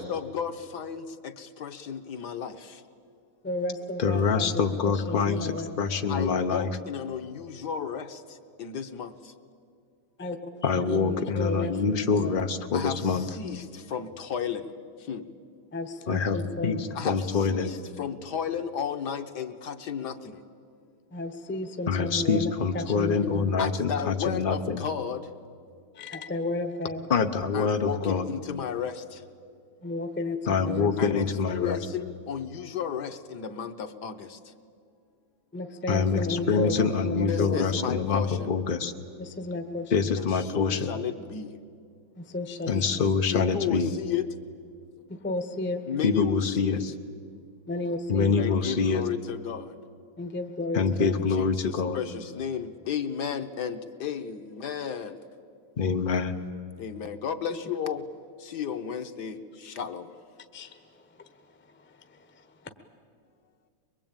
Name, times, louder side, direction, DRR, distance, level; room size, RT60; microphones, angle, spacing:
voice 1, 0.0-2.8 6.1-9.3 12.7-14.7 15.0-15.3 16.9-20.4 23.6-25.3 27.5-29.2 31.0-34.5 37.3-38.6 40.2-41.6 43.3-44.3 45.0-45.1 45.9-46.8 48.4-49.8 51.0-55.2 56.8-58.1 58.4-60.1, left 7 dB, 60° left, 8 dB, 1.3 m, -33 dB
voice 2, 3.4-5.8 10.2-12.3 15.7-16.9 21.1-23.5 25.9-27.1 29.8-30.4 30.6-30.9 35.5-37.8 39.2-39.9 42.1-43.1 45.1-45.9 47.7-48.4 50.2-51.3 60.5-62.7, left 2 dB, 10° left, 8 dB, 0.6 m, -33 dB
voice 3, 4.0-6.7 10.6-13.3 16.1-16.4 16.6-16.8 17.0-17.7 21.9-24.8 27.1-28.2 30.5-31.8 35.9-38.9 39.9-40.9 42.7-43.9 46.0-46.8 48.1-49.0 50.7-52.0 55.8-56.4, left 5 dB, 85° left, 5 dB, 0.4 m, -25 dB
23.0 x 22.5 x 8.9 m, 2.2 s
omnidirectional pair, 2.3 m